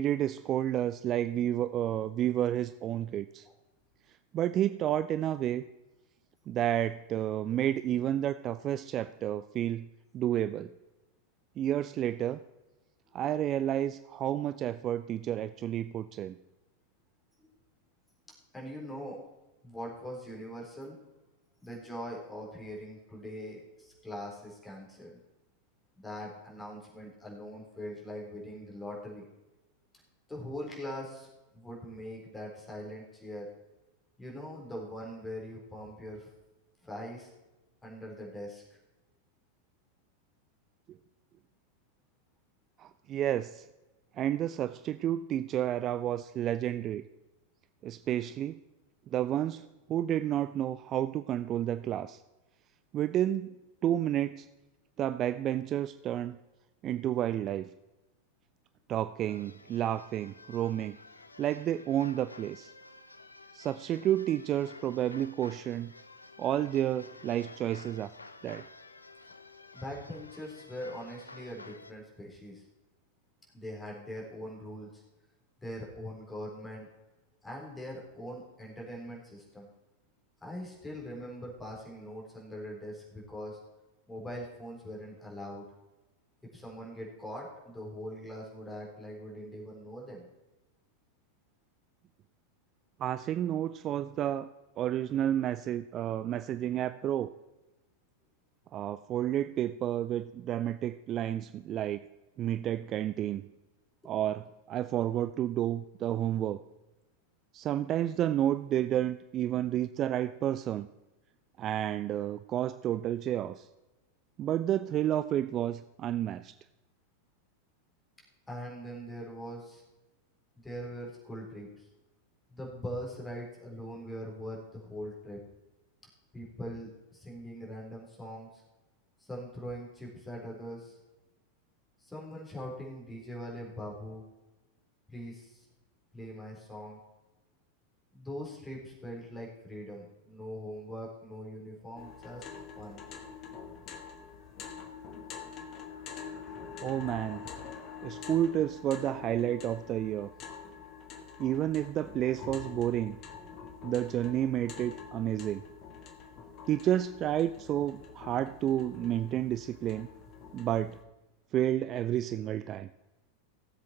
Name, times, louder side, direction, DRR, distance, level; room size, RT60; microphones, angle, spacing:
voice 1, 0.0-3.5 4.3-5.6 6.5-9.9 10.1-10.7 11.6-12.4 13.1-16.4 42.8-43.6 44.2-47.0 47.8-48.6 49.1-52.2 52.9-53.5 53.8-54.5 55.0-56.4 56.8-57.7 58.9-61.0 61.4-62.7 63.5-65.9 66.4-68.1 68.4-68.7 93.0-94.5 94.8-97.3 98.7-102.0 102.4-103.4 104.0-106.6 107.5-110.9 111.6-113.7 114.4-116.5 146.8-147.4 148.0-150.3 151.4-153.2 153.8-155.6 156.7-160.1 160.5-161.0 161.5-162.9, right 11 dB, 30° right, 13 dB, 0.4 m, -30 dB
voice 2, 18.5-19.2 19.6-21.0 21.6-25.2 26.0-29.2 30.3-31.3 31.5-33.5 34.2-36.3 36.8-37.3 37.8-38.6 69.7-72.6 73.5-75.0 75.6-76.9 77.4-79.7 80.4-83.6 84.1-85.7 86.4-90.2 104.0-104.1 118.5-119.8 120.6-121.9 122.5-125.4 126.3-128.6 129.2-131.0 132.0-134.2 135.1-135.7 136.1-137.0 138.1-142.5 142.8-143.0, equal, 10° left, -3 dB, 3.9 m, -42 dB
sound 1, 59.3-71.9, left 3 dB, 80° left, 0.6 m, -52 dB
sound 2, 142.0-161.0, left 6 dB, 35° left, 1.5 m, -46 dB
17.0 x 7.7 x 4.4 m, 1.1 s
figure-of-eight pair, 90°, 0 cm